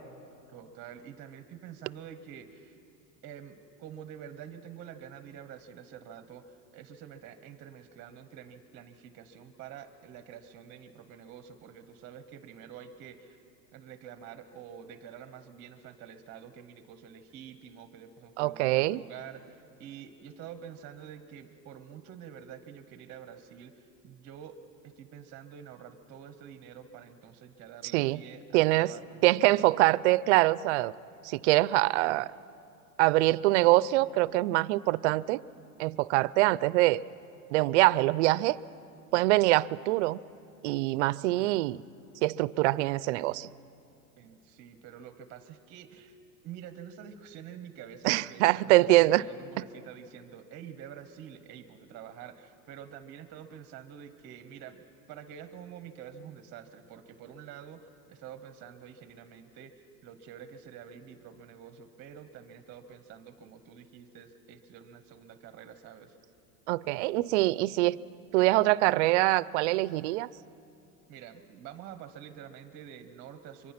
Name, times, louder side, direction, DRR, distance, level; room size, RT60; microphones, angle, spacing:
voice 1, 0.5-2.8 3.2-13.4 13.7-24.6 24.8-29.2 44.2-46.2 46.4-66.2 71.1-73.7, right 8 dB, 25° right, 10 dB, 0.8 m, -47 dB
voice 2, 18.4-19.0 27.9-28.2 28.5-28.9 29.2-30.9 31.2-32.3 33.0-35.4 35.8-37.0 37.5-38.6 39.1-40.2 40.6-41.8 42.2-43.5 48.0-49.2 66.7-68.0 68.3-70.3, right 19 dB, 55° right, 20 dB, 0.5 m, -24 dB
24.0 x 24.0 x 5.9 m, 2.6 s
supercardioid pair, 155°, 42 cm